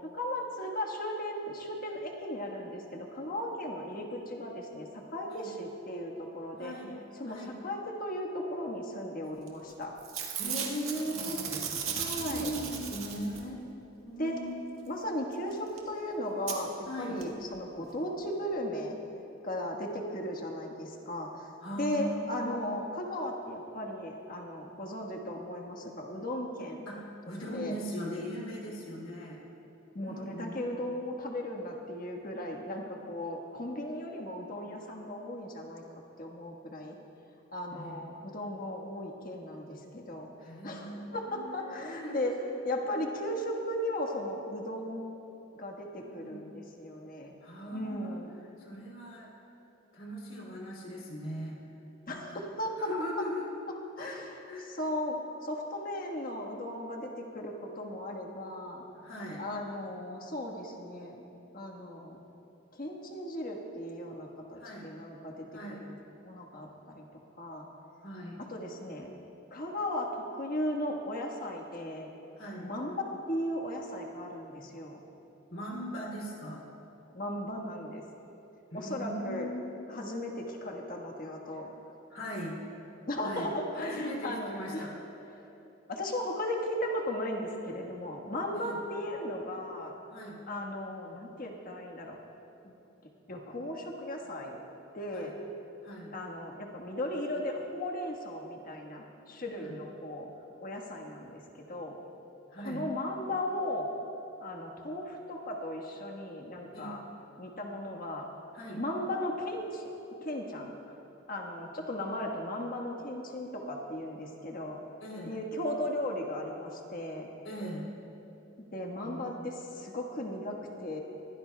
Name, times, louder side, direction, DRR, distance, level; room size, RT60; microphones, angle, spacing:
voice 1, 0.0-6.7 7.2-7.4 7.6-9.9 11.9-12.5 14.2-14.4 14.8-19.0 19.4-21.5 21.8-26.8 27.5-27.8 29.9-35.8 36.2-37.0 37.5-42.3 42.6-45.1 45.5-47.3 47.7-48.3 52.1-52.9 54.0-54.3 54.7-58.8 59.4-61.3 61.5-62.2 62.7-65.5 65.8-65.9 66.2-67.0 67.4-67.6 68.5-69.1 69.5-72.1 72.6-75.0 77.1-78.0 78.7-79.5 79.9-81.7 83.1-84.9 85.4-85.5 85.9-89.9 90.5-92.2 92.6-92.7 93.3-94.6 94.9-95.3 96.1-100.3 100.6-102.0 102.6-103.9 104.4-107.0 107.4-108.3 108.8-109.8 110.2-110.7 111.3-114.8 115.2-117.3 118.7-121.0, left 1 dB, 45° left, 1 dB, 1.4 m, -36 dB
voice 2, 6.6-7.0 7.2-7.6 10.3-11.6 12.1-13.6 14.0-14.6 16.8-17.2 21.6-22.9 26.9-29.5 30.0-30.6 37.7-38.1 40.4-42.4 45.9-46.5 47.4-48.2 48.6-49.4 49.9-51.6 52.1-52.4 52.8-53.5 54.0-54.7 58.9-59.5 64.5-65.0 65.5-65.8 68.0-68.4 72.3-72.7 75.5-76.7 78.7-79.7 82.1-82.6 83.2-84.9 88.5-88.8 90.1-90.4 95.1-95.3 95.8-96.1 99.6-99.8 102.5-102.9 106.7-107.0 108.5-108.8 115.0-115.4 117.4-117.9 119.0-119.4, equal, 75° left, -4 dB, 2.9 m, -39 dB
Packing tape duct tape / Tearing, 9.5-9.7 10.0-13.6 15.5-15.6 15.8-15.9 16.5-16.6 17.2-17.3 17.5-17.6, right 7 dB, 90° right, 1.6 m, -36 dB
23.0 x 16.5 x 2.3 m, 3.0 s
head